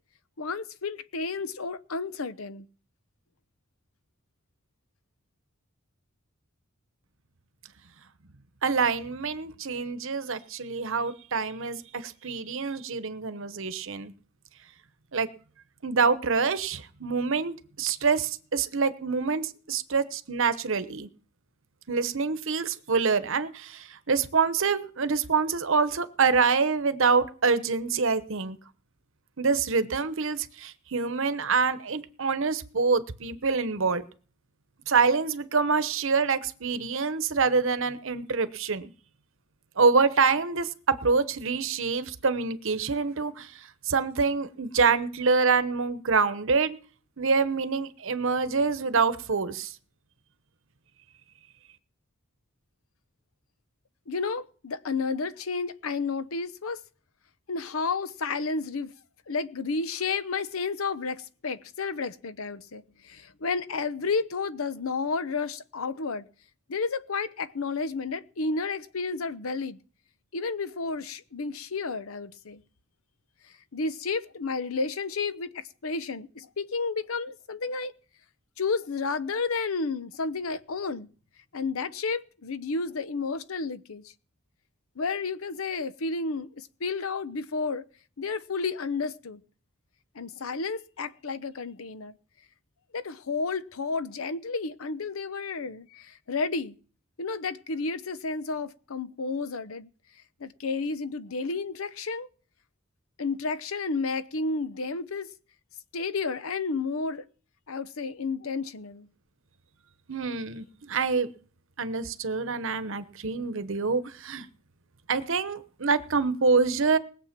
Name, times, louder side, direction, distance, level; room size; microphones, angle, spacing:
voice 1, 0.4-2.7 54.1-56.8 57.5-58.9 59.3-66.3 66.7-69.8 70.3-72.6 73.7-77.9 78.6-81.1 81.5-84.0 85.0-87.8 88.2-89.4 90.1-92.2 92.9-96.8 97.2-99.9 100.4-102.3 103.2-105.3 105.9-107.2 107.7-109.1, left 4 dB, 80° left, 0.8 m, -31 dB
voice 2, 8.6-14.1 15.1-15.3 15.8-21.1 21.9-28.6 29.4-34.0 34.9-38.9 39.8-46.8 47.2-49.7 110.1-111.3 111.8-114.5 115.1-117.0, right 5 dB, 65° right, 1.0 m, -26 dB
20.0 x 7.7 x 5.9 m
head